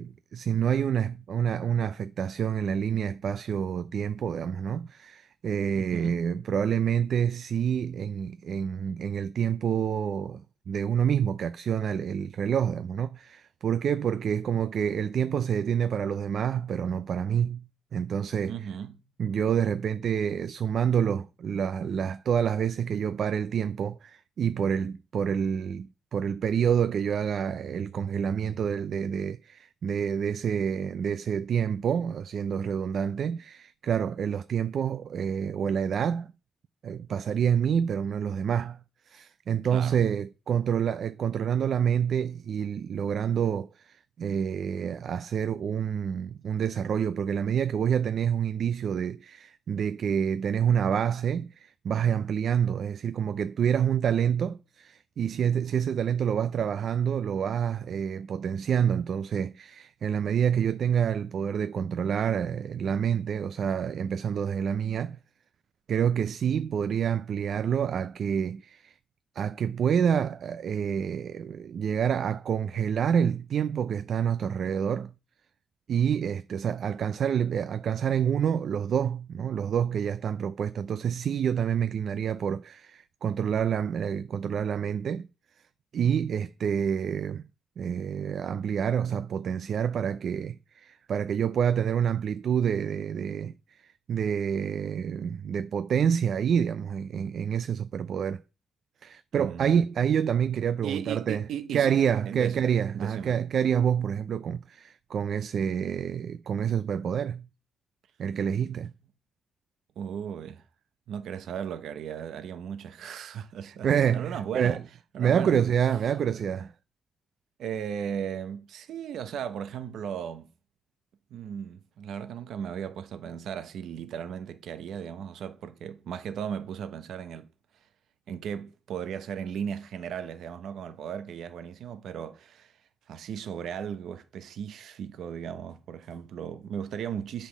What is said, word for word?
si no hay una, una, una afectación en la línea espacio-tiempo, digamos, ¿no? Ujú. Eh, probablemente sí en, en- en el tiempo de uno mismo que acciona el, el reloj, digamos, ¿no? ¿Por qué? Porque es como que el tiempo se detiene para los demás, pero no para mí. Entonces, Ujú. yo de repente sumándolo la- las, todas las veces que yo pare el tiempo y por el, por el, por el periodo que yo haga el congelamiento del- de, de, de, de ese, de ese tiempo, siendo redundante, claro, en los tiempos eh, o la edad eh, pasaría en mí, pero no en los demás. Claro. Entonces, controla- eh, controlando la mente y logrando eh, hacer un, un desarrollo, porque a la medida que vos ya tenés un indicio de, de que tenés una base, vas ampliando, es decir, como que tuvieras un talento y si, ese- si ese talento lo vas trabajando, lo vas eh, potenciando. Entonces, en la medida que yo tenga el poder de controlar eh, la mente, o sea, empezando desde la mía, creo que sí podría ampliarlo a que a que pueda eh, llegar a, a congelar el tiempo que está a nuestro alrededor y este, o sea, alcanzar, el- eh, alcanzar en uno los dos, ¿no? Los dos que ya están propuestos. Entonces sí, yo también me inclinaría por controlar la, eh, controlar la mente y este, eh, ampliar, o sea, potenciar para que, para que yo pueda tener una amplitud de, de, de, de- de potencia ahí, digamos, en en- en ese superpoder. Pero Mm. ahí, ahí yo también quería Y, y, preguntarte, y, y, y ¿qué sí, harías? em- ¿Qué, qué eso, harías? Ajá, decime. ¿qué, qué harías vos, por ejemplo, con, con ese, con ese superpoder, el que elegiste? Uy, no querés saber lo que haría. Haría muchas cosas. Me, Algunas buenas, me- me algunas da buenas. curiosidad, me da curiosidad. Eh, sí, o sea, por ejemplo, mm, la verdad que nunca me había puesto a pensar así literalmente qué haría, digamos. O sea, porque más que todo me puse a pensar en el, en qué podría ser en líneas generales, digamos, ¿no? Con el poder, que ya es buenísimo, pero así sobre algo específico, digamos, por ejemplo, me gustaría muchísimo.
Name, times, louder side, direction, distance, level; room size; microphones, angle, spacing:
voice 1, 0.0-17.7 17.9-18.7 19.2-36.3 36.8-38.8 39.1-65.2 65.9-68.9 69.3-75.1 75.9-85.3 85.9-87.4 87.8-93.8 94.1-98.4 99.0-101.4 101.7-107.5 108.2-108.9 113.8-114.8 115.2-116.7, right 8 dB, 50° right, 0.4 m, -27 dB
voice 2, 5.7-6.2 18.5-19.0 39.7-40.0 99.4-99.8 100.8-101.9 102.3-102.6 102.9-103.4 110.0-110.6 111.1-114.8 115.1-115.6 117.6-120.5 121.3-127.5 128.3-132.8 133.1-137.5, right 8 dB, 75° right, 0.9 m, -36 dB
10.0 x 5.5 x 7.2 m
wide cardioid pair, 175°, 0 cm